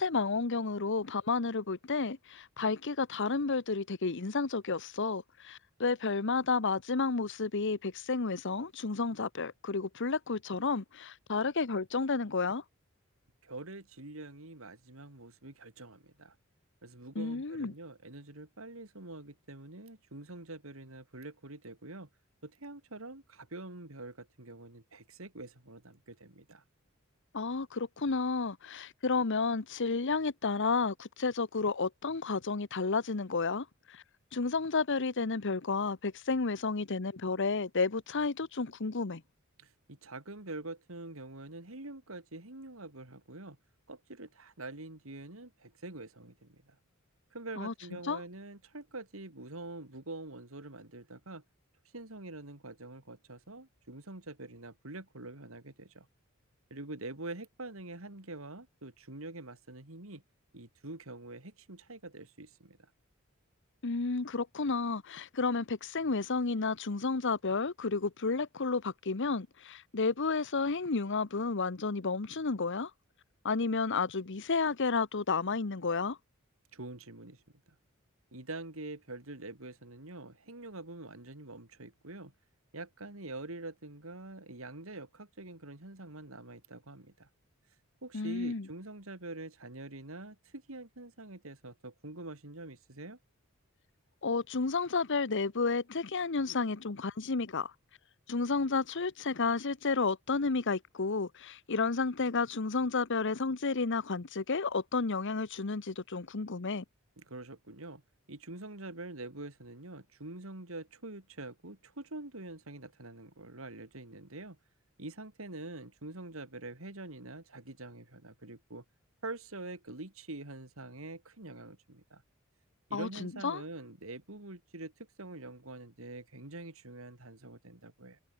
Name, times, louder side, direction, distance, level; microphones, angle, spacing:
voice 1, 0.0-12.6 17.1-17.7 27.3-34.0 34.3-39.2 47.6-47.7 48.0-48.2 63.8-72.9 73.4-76.2 88.1-88.7 94.2-97.7 98.3-106.8 122.9-123.6, left 4 dB, 60° left, 1.0 m, -31 dB
voice 2, 13.4-16.3 16.8-22.1 22.4-26.6 39.6-43.6 43.9-46.7 47.3-51.4 51.9-56.1 56.7-60.2 60.5-62.8 76.7-77.4 78.3-82.3 82.7-87.3 88.0-93.2 107.2-108.0 108.3-114.6 115.0-118.8 119.2-122.2 122.9-124.9 125.2-128.2, right 2 dB, 70° right, 3.2 m, -45 dB
head